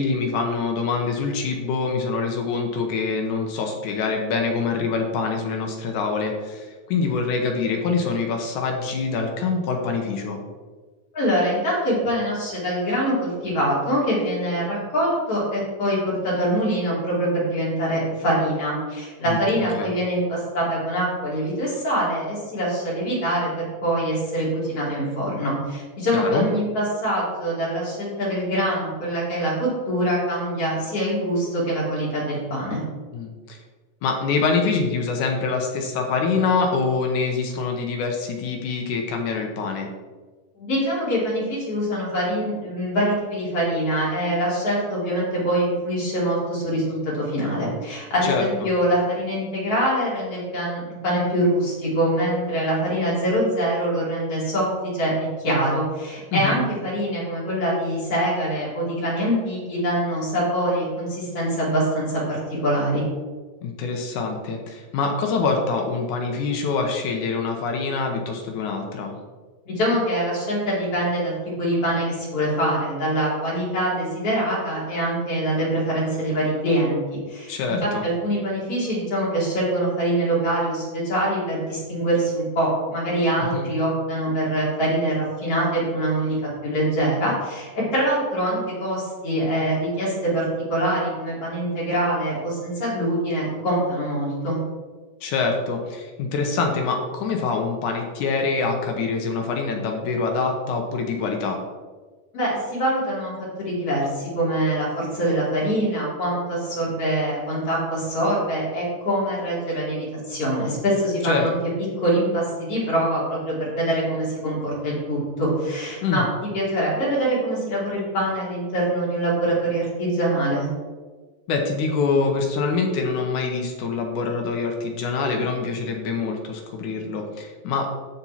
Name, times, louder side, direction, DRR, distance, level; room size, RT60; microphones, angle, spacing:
voice 1, 0.0-10.4 19.3-19.4 19.7-19.9 26.1-26.5 33.1-33.6 34.0-39.9 48.2-48.7 56.3-56.6 63.6-69.1 77.5-78.1 83.5-83.7 95.2-101.6 111.2-111.5 116.0-116.3 121.5-127.9, left 4 dB, 70° left, 2 dB, 2.3 m, -25 dB
voice 2, 11.1-23.5 23.8-32.8 40.6-55.1 55.4-63.1 69.7-77.0 77.3-77.5 77.8-90.4 90.7-94.6 102.3-111.5 112.0-116.2 116.5-120.7, right 1 dB, 45° left, -6 dB, 3.9 m, -24 dB
13.0 x 4.3 x 4.3 m, 1.4 s
omnidirectional pair, 4.0 m